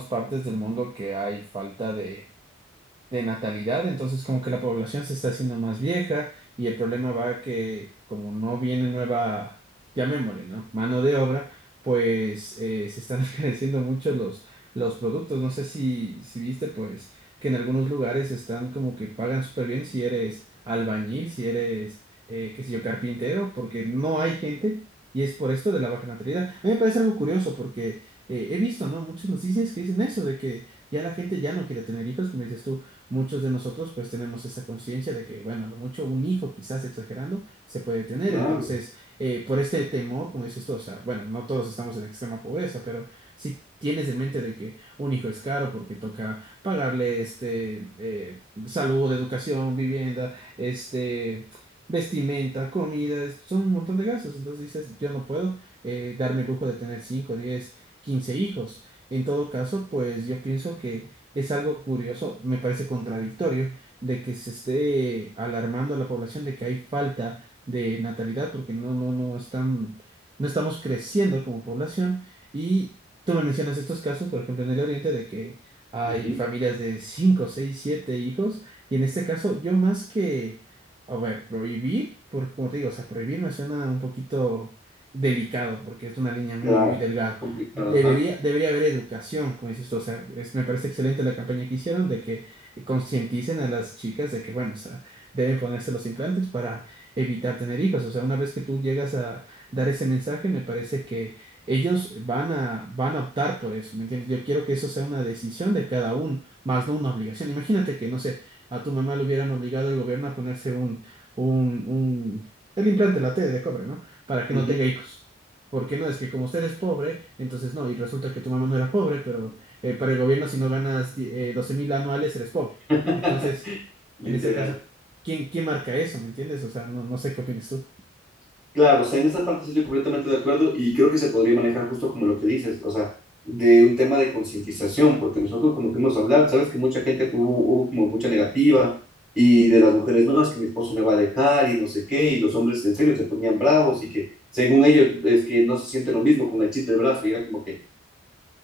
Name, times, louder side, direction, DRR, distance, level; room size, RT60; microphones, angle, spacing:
voice 1, 0.0-2.2 3.1-9.5 10.0-20.4 20.7-21.9 22.3-24.8 25.1-28.0 28.3-37.4 37.7-51.5 51.9-57.7 58.0-58.8 59.1-61.1 61.3-70.0 70.4-72.9 73.3-75.6 75.9-80.6 81.1-84.7 85.1-112.5 112.8-115.2 115.7-122.7 123.3-123.6 124.2-124.8 125.2-127.8, right 2 dB, 25° right, -1 dB, 0.3 m, -27 dB
voice 2, 38.3-38.6 76.0-76.4 86.6-87.0 87.4-88.1 114.5-114.7 122.9-123.8 124.2-124.7 128.7-133.1 133.4-139.0 139.3-144.2 144.5-147.8, left 1 dB, 5° right, -5 dB, 1.4 m, -21 dB
3.9 x 2.6 x 2.4 m, 0.37 s
head